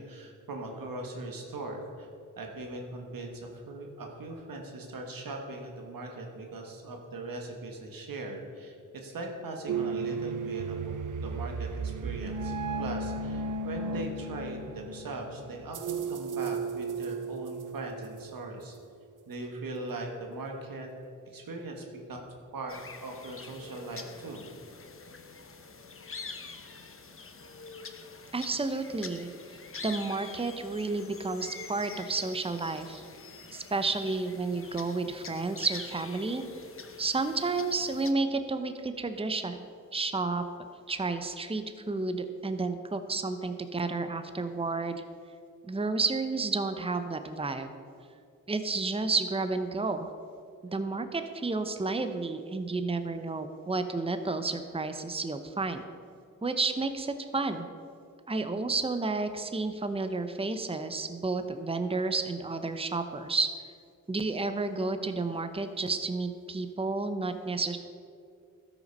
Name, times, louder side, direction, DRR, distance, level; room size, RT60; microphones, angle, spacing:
voice 1, 0.0-1.8 2.4-3.3 3.7-8.7 9.0-10.9 11.2-11.7 12.0-12.5 12.8-18.7 19.3-20.9 21.3-22.2 22.5-24.4, right 2 dB, 90° right, 2 dB, 1.4 m, -40 dB
sound 1, 9.7-18.8, right 4 dB, 65° right, 0.6 m, -35 dB
sound 2, 22.7-38.1, left 4 dB, 40° left, 0.9 m, -45 dB
voice 2, 28.3-29.3 29.8-33.0 33.5-36.4 37.0-40.4 40.9-45.0 45.6-47.7 48.5-50.1 50.7-55.8 56.4-57.7 58.3-63.5 64.1-67.8, right 3 dB, 15° right, 9 dB, 0.7 m, -31 dB
12.5 x 6.1 x 5.3 m, 2.4 s
cardioid pair, 40°, 33 cm